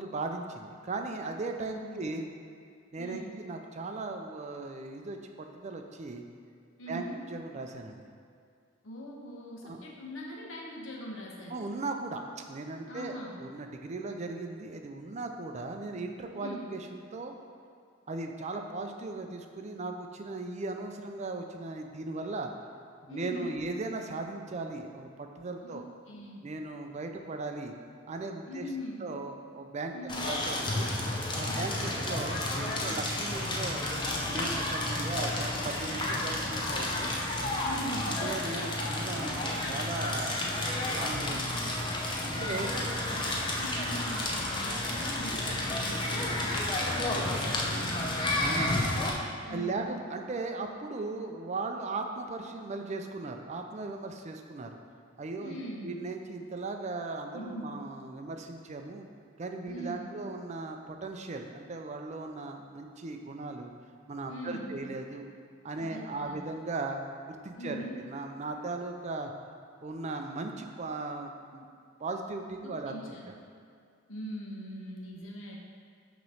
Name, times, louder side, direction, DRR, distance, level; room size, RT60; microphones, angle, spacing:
voice 1, 0.0-2.3 2.9-6.2 6.9-8.0 9.6-9.8 11.5-17.3 18.1-22.5 23.0-25.8 26.4-27.7 28.1-28.7 29.0-29.9 30.2-30.9 31.4-33.9 34.3-37.1 38.0-40.5 40.9-41.9 42.2-43.1 48.3-49.0 49.4-54.8 55.2-55.6 55.8-59.1 59.4-63.7 64.1-65.3 65.6-69.3 69.8-71.6 72.0-73.3, right 3 dB, 35° right, 4 dB, 0.4 m, -37 dB
voice 2, 1.7-2.1 3.0-3.4 6.8-7.2 8.8-11.6 12.9-13.4 16.3-16.7 23.1-23.6 25.6-26.4 28.5-29.1 29.9-30.3 31.4-32.0 37.6-38.2 42.4-48.2 49.5-49.9 55.4-55.9 57.3-57.7 59.7-60.1 64.3-64.8 65.8-66.4 67.6-68.0 72.6-73.2 74.1-75.6, equal, 85° left, -2 dB, 1.0 m, -41 dB
Crackle, 30.1-49.1, left 1 dB, 25° left, 0.6 m, -31 dB
6.0 x 3.0 x 5.5 m, 2.4 s
head